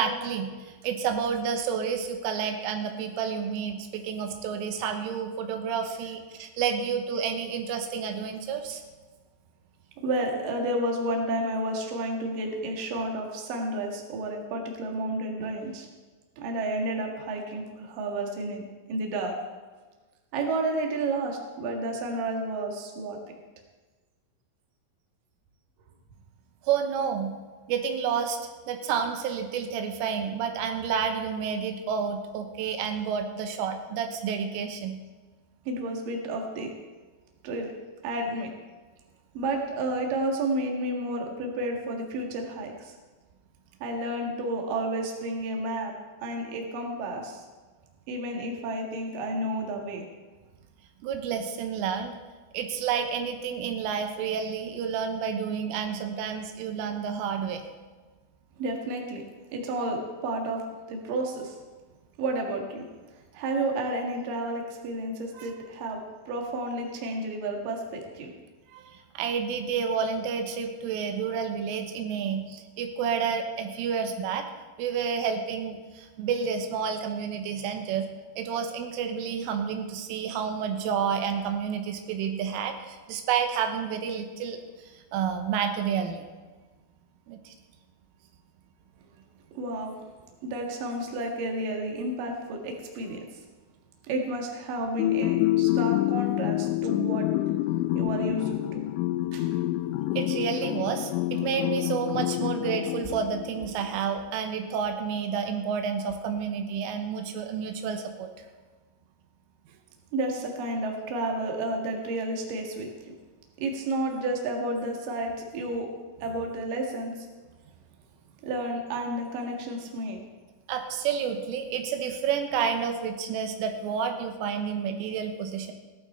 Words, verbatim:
Exactly. It's about the stories you collect and the people you meet. Speaking of stories, have you photography led you to any interesting adventures? Well, uh, there was one time I was trying to get a shot of sunrise over a particular mountain range, and I ended up hiking for hours in it in the dark. I got a little lost, but the sunrise was worth it. Oh no, getting lost, that sounds a little terrifying, but I'm glad you made it out okay and got the shot. That's dedication. It was a bit of the thrill, I admit, but uh, it also made me more prepared for the future hikes. I learned to always bring a map and a compass, even if I think I know the way. Good lesson learned. It's like anything in life, really. You learn by doing, and sometimes you learn the hard way. Definitely, it's all part of the process. What about you? Have you had any travel experiences that have profoundly changed your perspective? I did a volunteer trip to a rural village in a Ecuador a few years back. We were helping build a small community center. It was incredibly humbling to see how much joy and community spirit they had, despite having very little uh, material. Wow, that sounds like a really impactful experience. It must have been a stark contrast to what you are used to. It really was. It made me so much more grateful for the things I have, and it taught me the importance of community and mutual, mutual support. That's the kind of travel uh, that really stays with you. It's not just about the sights, you about the lessons learned and the connections made. Absolutely. It's a different kind of richness that what you find in material possession.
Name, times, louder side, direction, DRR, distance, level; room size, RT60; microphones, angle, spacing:
voice 1, 0.0-8.8 26.6-27.3 27.7-35.0 51.0-52.2 52.5-57.7 65.4-65.5 68.7-74.5 74.8-78.1 78.4-86.3 87.3-87.6 100.2-108.3 120.7-125.7, right 7 dB, 85° right, 6 dB, 3.6 m, -30 dB
voice 2, 10.0-15.9 16.4-19.4 20.3-23.2 35.7-36.7 37.4-37.7 38.0-38.5 39.3-43.0 43.8-47.4 48.1-50.0 58.6-59.3 59.5-61.6 62.2-62.9 63.3-68.3 89.5-90.0 90.4-93.2 94.1-97.3 97.9-98.8 99.3-99.5 110.1-113.1 113.6-115.9 116.2-117.3 118.4-120.2, right 1 dB, 55° right, 1 dB, 2.9 m, -31 dB
sound 1, 95.0-103.8, left 16 dB, 85° left, 2.9 m, -27 dB
16.5 x 11.5 x 4.5 m, 1.3 s
omnidirectional pair, 5.6 m